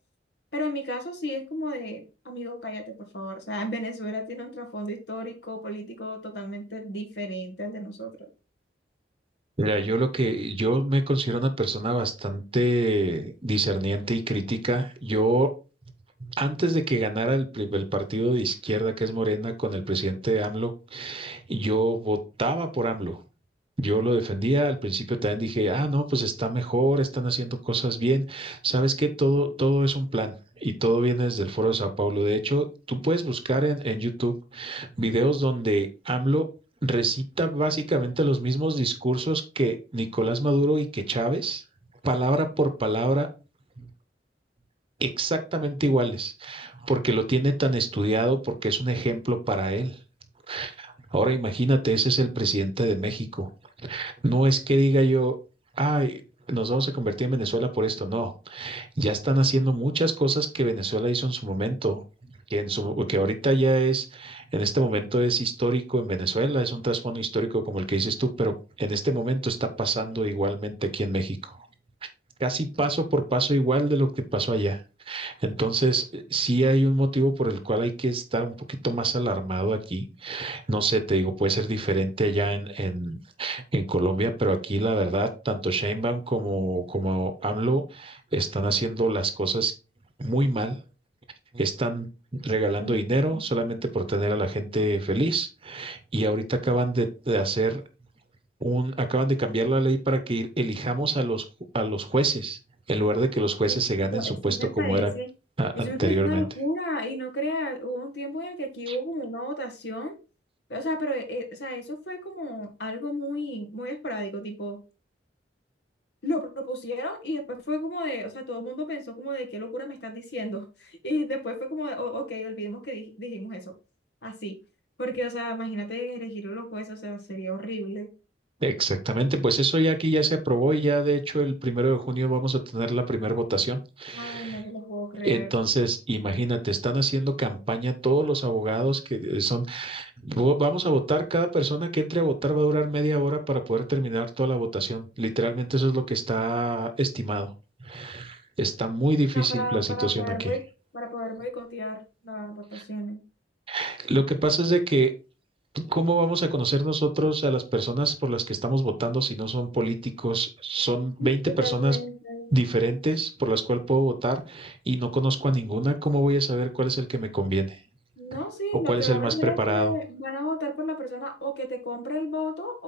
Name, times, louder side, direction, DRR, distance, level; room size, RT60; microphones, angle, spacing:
voice 1, 0.5-8.1 92.8-93.0 93.3-93.4 103.7-103.8 104.1-105.3 105.7-110.2 110.7-114.8 116.2-123.6 124.2-124.6 125.0-128.1 134.1-135.5 149.3-150.6 150.9-153.2 161.2-162.5 168.2-172.8, equal, 65° left, 6 dB, 1.8 m, -32 dB
voice 2, 9.6-15.5 16.2-23.2 23.8-36.4 36.8-41.6 42.0-43.3 43.8-43.9 45.0-50.0 50.5-53.5 53.8-55.3 55.8-56.2 56.5-62.0 62.5-71.6 72.4-74.8 75.1-89.7 90.2-90.8 91.5-97.8 98.6-101.4 101.7-102.6 102.9-105.1 105.6-106.4 108.9-109.0 128.6-134.6 135.2-147.5 147.8-150.3 152.7-152.8 153.7-155.1 155.7-162.0 162.5-167.8 168.9-169.9, right 2 dB, 30° right, 9 dB, 0.9 m, -25 dB
8.3 x 4.2 x 4.1 m, 0.31 s
head